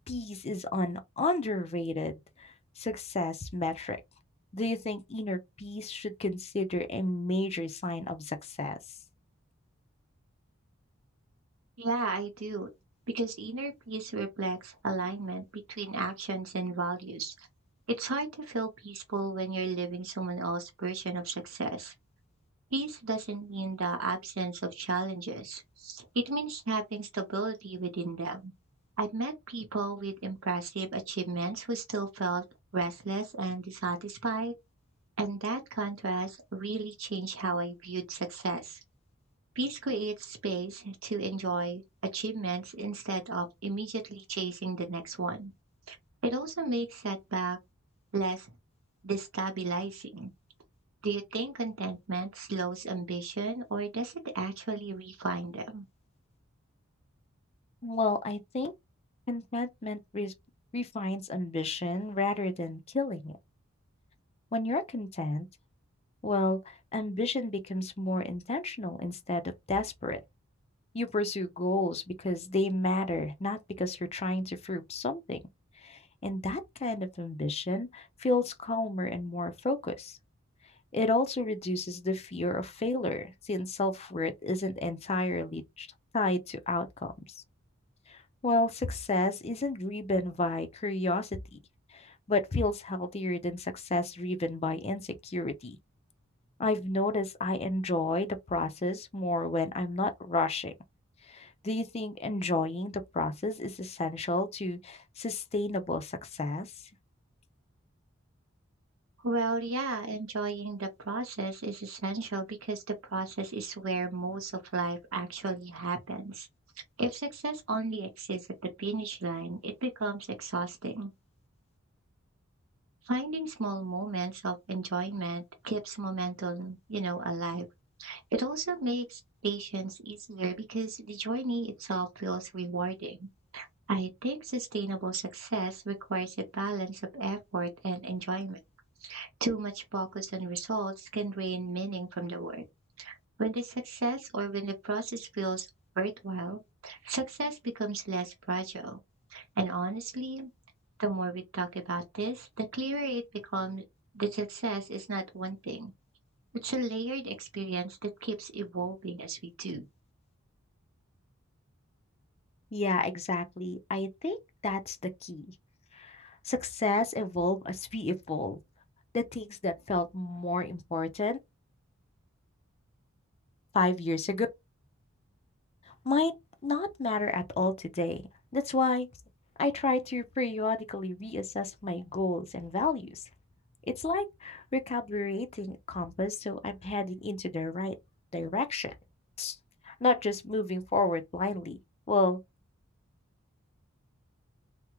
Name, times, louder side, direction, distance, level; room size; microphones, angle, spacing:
voice 1, 0.1-4.0 4.5-8.8 57.8-58.7 59.3-60.3 60.7-63.3 64.5-65.5 66.2-70.2 70.9-75.4 75.8-80.2 80.9-85.9 86.1-87.1 88.1-91.6 91.9-95.8 96.6-100.7 101.3-106.7 162.7-164.4 164.6-165.5 165.9-168.6 169.1-171.4 173.7-174.5 175.9-176.3 176.6-178.2 178.5-179.1 179.6-183.2 183.9-188.0 188.3-188.9 189.4-189.6 189.8-191.8 192.1-192.4, left 2 dB, 30° left, 0.4 m, -31 dB
voice 2, 11.8-12.7 13.1-17.5 17.9-21.9 22.7-28.5 29.0-32.4 32.7-34.5 35.2-38.8 39.6-41.8 42.1-45.5 45.9-46.0 46.2-47.6 48.1-48.5 49.0-50.3 51.0-55.9 109.2-116.5 117.0-118.4 118.8-121.1 123.1-127.7 128.0-133.3 133.5-138.6 139.0-142.6 143.0-145.7 146.0-149.0 149.3-150.5 151.0-153.2 153.5-153.8 154.1-155.9 156.5-159.9, right 3 dB, 80° right, 0.7 m, -34 dB
3.5 x 2.0 x 2.9 m
head